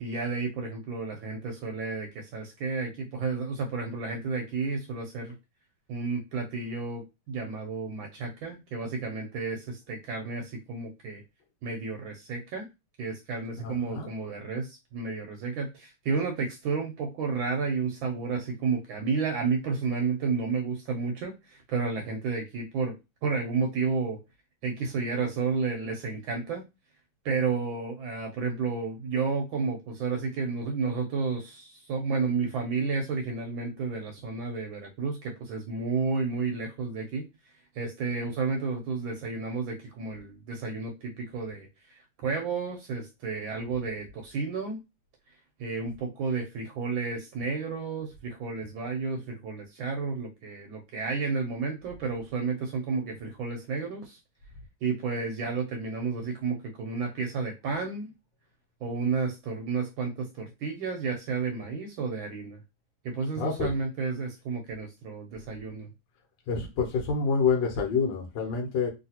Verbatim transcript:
Y ya de ahí, por ejemplo, la gente suele de que, ¿sabes qué? Aquí, pues, o sea, por ejemplo, la gente de aquí suele hacer un platillo llamado machaca, que básicamente es este carne así como que medio reseca, que es carne así como, Ajá. como de res, medio reseca. Tiene una textura un poco rara y un sabor así como que a mí, la, a mí personalmente no me gusta mucho, pero a la gente de aquí por, por algún motivo X o Y razón le- les encanta. Pero, ah, por ejemplo, yo como pues ahora sí que nos- nosotros, so- bueno, mi familia es originalmente de la zona de Veracruz, que pues es muy, muy lejos de aquí. Este, usualmente nosotros desayunamos de aquí como el desayuno típico de huevos, este, algo de tocino, eh, un poco de frijoles negros, frijoles bayos, frijoles charros, lo que, lo que hay en el momento, pero usualmente son como que frijoles negros. Y pues ya lo terminamos así como que con una pieza de pan o unas, tor- unas cuantas tortillas, ya sea de maíz o de harina. Y pues eso Ah, pues, usualmente es, es como que nuestro desayuno. es, pues es un muy buen desayuno. Realmente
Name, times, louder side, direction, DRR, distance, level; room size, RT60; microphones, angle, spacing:
voice 1, 0.0-5.3 5.9-11.2 11.6-12.7 13.0-22.9 23.2-24.2 24.6-26.6 27.2-37.3 37.7-44.8 45.6-54.2 54.8-58.1 58.8-62.6 63.0-65.9, right 4 dB, 75° right, 2 dB, 1.3 m, -31 dB
voice 2, 13.6-14.1 63.4-63.7 66.5-68.9, left 5 dB, 70° left, 1 dB, 1.2 m, -27 dB
3.1 x 2.7 x 2.7 m, 0.24 s
omnidirectional pair, 2.4 m